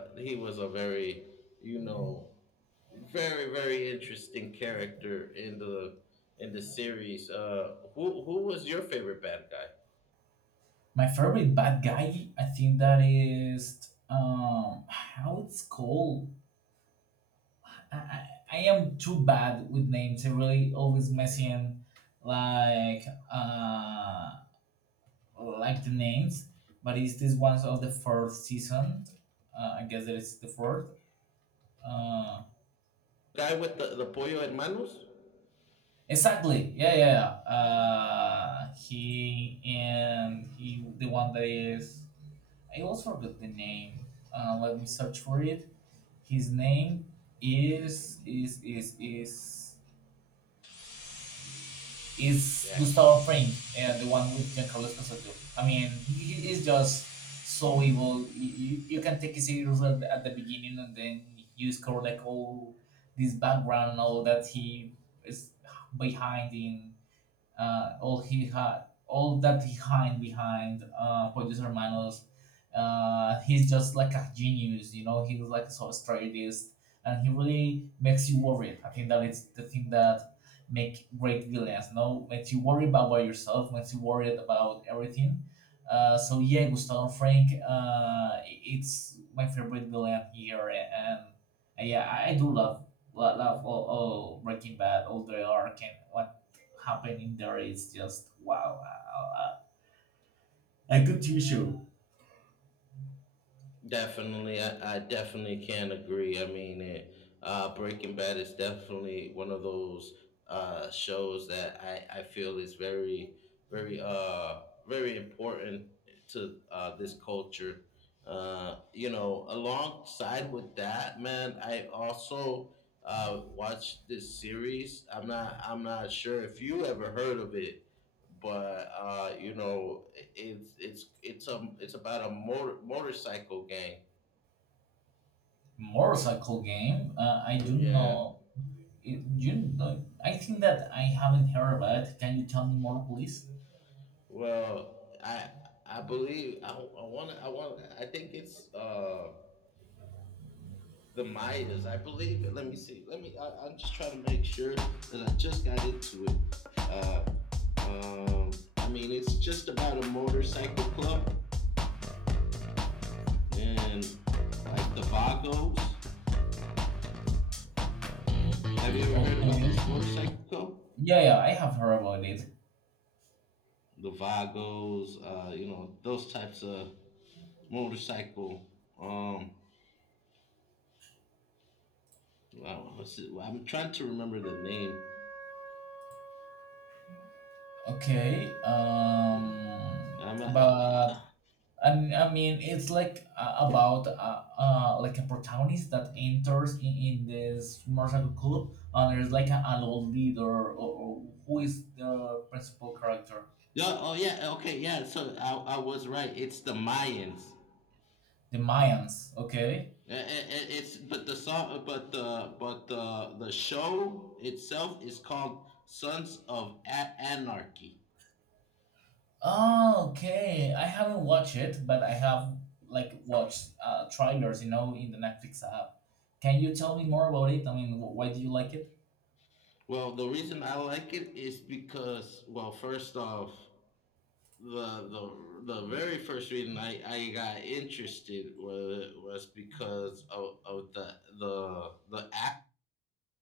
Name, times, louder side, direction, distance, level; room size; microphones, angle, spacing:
voice 1, 0.0-2.3 2.9-5.9 6.4-9.7 33.3-35.4 52.6-52.8 103.8-113.3 113.7-117.8 118.2-127.8 128.3-134.0 137.6-138.2 144.3-149.6 151.1-156.5 156.7-157.4 157.8-161.4 163.5-164.2 164.6-166.0 168.8-170.9 174.0-177.4 177.7-178.6 179.0-179.5 182.5-185.2 189.3-189.4 190.2-191.2 203.7-207.8 210.1-217.9 229.9-233.8 234.6-242.5, left 4 dB, 40° left, 0.7 m, -37 dB
voice 2, 1.8-2.1 2.9-3.0 10.9-13.7 14.1-16.3 17.6-21.7 22.2-24.4 25.4-26.4 26.8-29.0 29.5-30.9 31.8-32.4 36.1-42.3 42.7-44.1 44.3-45.6 46.3-47.0 47.4-49.7 51.4-51.8 52.2-61.2 61.6-62.7 63.2-64.9 65.2-66.9 67.6-72.2 72.7-76.6 77.0-85.4 85.9-91.2 91.8-92.8 93.1-96.3 96.7-99.6 100.9-101.8 102.9-103.1 103.6-103.7 135.8-143.6 150.0-150.1 150.4-151.0 151.2-151.9 152.2-152.8 164.7-164.9 168.3-169.8 171.0-172.5 177.4-177.5 187.1-187.2 187.8-191.2 191.8-198.7 198.9-203.4 208.5-209.9 219.4-225.9 226.4-228.8 235.8-236.0 239.7-239.8, right 6 dB, 70° right, 0.7 m, -29 dB
sound 1, 50.6-60.5 60.8-60.9, left 2 dB, 80° left, 1.6 m, -46 dB
sound 2, 153.8-170.3, left 1 dB, 5° left, 0.5 m, -31 dB
Trumpet, 184.4-190.6, right 4 dB, 10° right, 1.3 m, -45 dB
3.3 x 3.1 x 4.1 m
cardioid pair, 110°, 17 cm